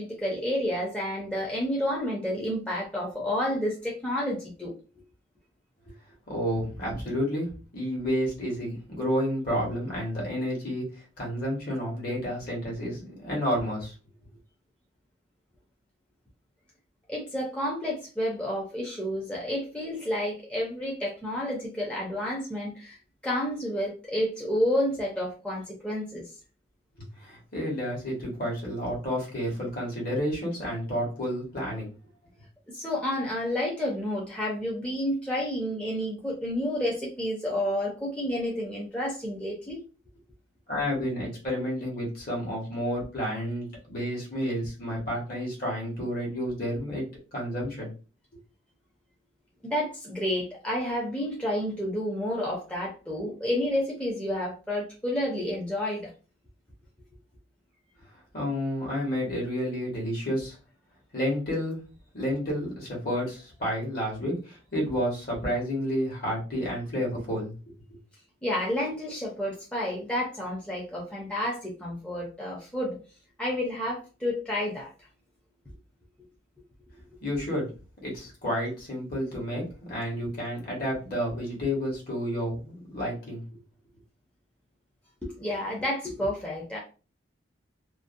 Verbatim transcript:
critical areas and the environmental impact of all this technology too. Oh, absolutely. E-waste is a growing problem and the energy consumption of data centers is enormous. It's a complex web of issues. It feels like every technological advancement comes with its own set of consequences. It does, it requires a lot of careful considerations and thoughtful planning. So, on a lighter note, have you been trying any good new recipes or cooking anything interesting lately? I have been experimenting with some of more plant-based meals. My partner is trying to reduce their meat consumption. That's great. I have been trying to do more of that too. Any recipes you have particularly enjoyed? Uh, I made a really delicious lentil lentil shepherd's pie last week. It was surprisingly hearty and flavorful. Yeah, lentil shepherd's pie. That sounds like a fantastic comfort uh, food. I will have to try that. You should. It's quite simple to make and you can adapt the vegetables to your liking. Yeah, that's perfect.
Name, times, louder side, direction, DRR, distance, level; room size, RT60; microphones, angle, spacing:
voice 1, 0.0-4.7 17.1-23.0 23.2-26.3 32.7-39.8 49.6-56.1 68.4-73.0 73.4-74.9 85.2-86.8, left 1 dB, 5° left, -5 dB, 0.5 m, -30 dB
voice 2, 6.3-13.9 27.0-31.9 40.7-47.1 47.3-47.9 58.3-60.6 61.1-61.8 62.1-67.5 77.2-77.7 78.0-83.4, equal, 50° left, -2 dB, 1.1 m, -30 dB
2.5 x 2.0 x 2.5 m, 0.34 s
head